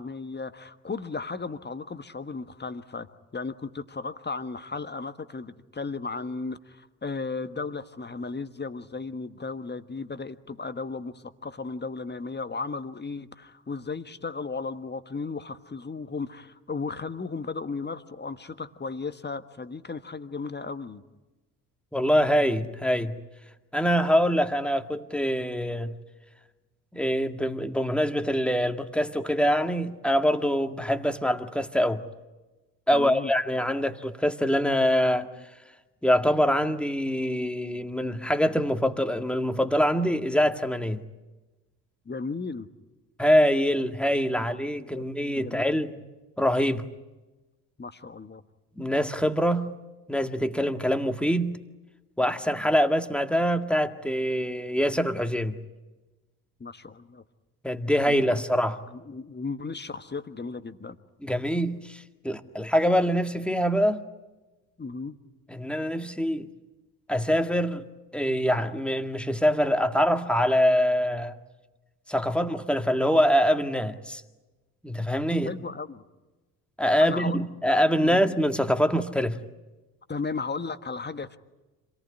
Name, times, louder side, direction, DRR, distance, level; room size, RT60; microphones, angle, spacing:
voice 1, 0.0-21.0 32.9-33.3 42.0-42.7 44.4-44.5 44.8-45.0 45.3-45.7 47.8-48.4 56.6-57.2 58.1-58.2 58.6-60.9 64.8-65.2 75.4-76.0 77.0-77.4 78.0-78.3 80.1-81.4, left 4 dB, 20° left, 10 dB, 1.5 m, -35 dB
voice 2, 21.9-23.2 23.7-25.9 26.9-32.0 32.9-35.3 36.0-41.0 43.2-46.0 46.4-46.9 48.8-49.8 50.1-51.6 52.2-55.6 57.6-58.8 61.2-64.0 65.5-66.5 67.1-67.9 68.1-71.3 72.1-74.2 74.8-75.5 76.8-79.4, equal, ahead, 7 dB, 1.9 m, -24 dB
26.5 x 18.5 x 9.9 m, 1.1 s
hypercardioid pair, 50°, 48 cm